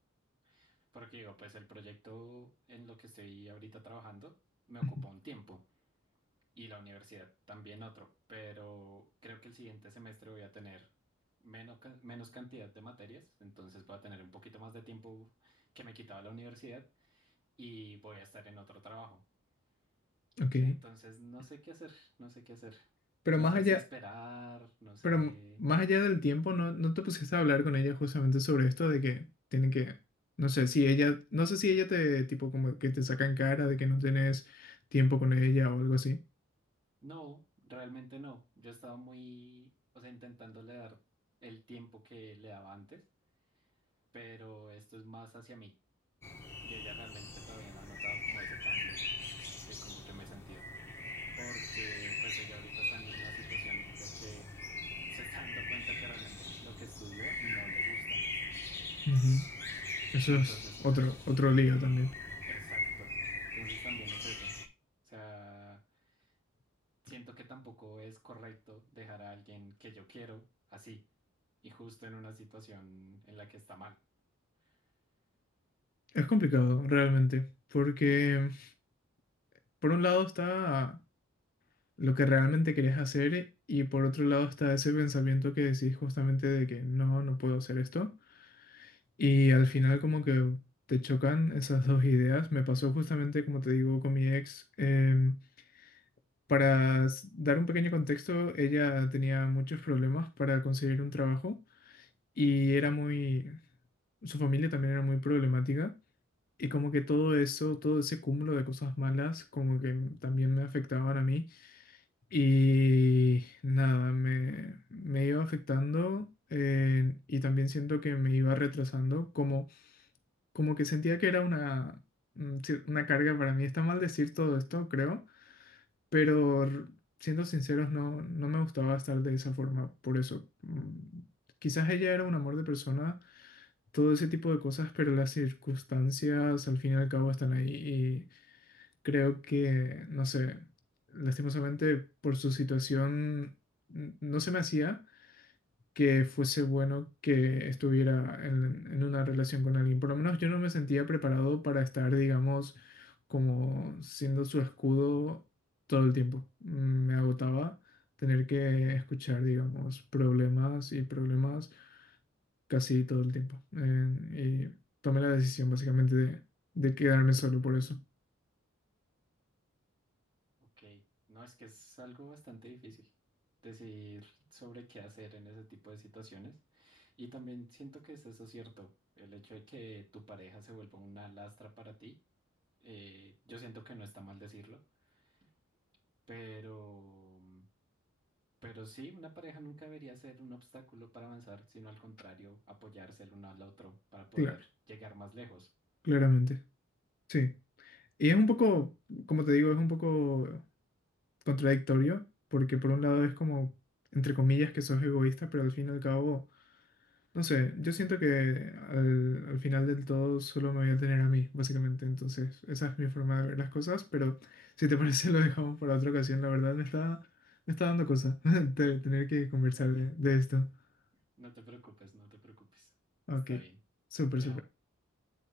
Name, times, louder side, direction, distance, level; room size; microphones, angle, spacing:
voice 1, 0.4-4.3 4.7-5.6 6.6-10.9 11.4-19.2 20.6-22.9 23.4-25.6 37.0-39.7 39.9-41.0 41.4-43.0 44.1-45.7 46.6-49.0 49.7-54.5 55.1-58.2 60.3-61.2 62.5-63.1 63.5-64.5 65.0-65.8 66.0-66.3 67.0-70.4 70.7-71.0 71.6-74.0 74.7-74.8 170.8-171.0 171.3-173.1 173.6-178.9 179.2-182.2 182.8-184.8 185.1-185.5 186.3-187.7 188.6-195.7 219.7-220.1 221.4-222.9 223.5-223.8 224.4-224.6, right 1 dB, 25° right, 2.2 m, -51 dB
voice 2, 20.4-20.8 23.3-23.8 25.0-25.3 25.6-29.3 29.5-29.9 30.4-36.2 59.1-59.5 60.1-60.6 60.8-62.1 76.1-78.7 79.8-81.0 82.0-88.1 88.4-88.9 89.2-90.6 90.9-95.4 95.8-95.9 96.5-101.6 101.9-102.1 102.4-103.6 104.2-105.9 106.6-112.0 112.3-119.6 120.5-122.0 122.4-125.2 125.5-125.8 126.1-126.9 127.2-131.2 131.6-133.7 133.9-138.3 138.8-140.6 141.1-143.5 143.9-145.0 146.0-155.4 155.9-157.7 158.2-162.0 162.7-164.7 165.0-166.4 166.8-168.0 194.4-194.5 196.0-196.6 197.3-197.5 197.8-200.6 201.5-202.2 202.5-203.7 204.1-206.4 207.3-217.2 217.7-220.7 223.3-223.6 224.1-224.6, left 2 dB, 45° left, 0.5 m, -30 dB
sound 1, 46.2-64.7, left 3 dB, 10° left, 0.9 m, -40 dB
8.1 x 4.1 x 3.3 m
head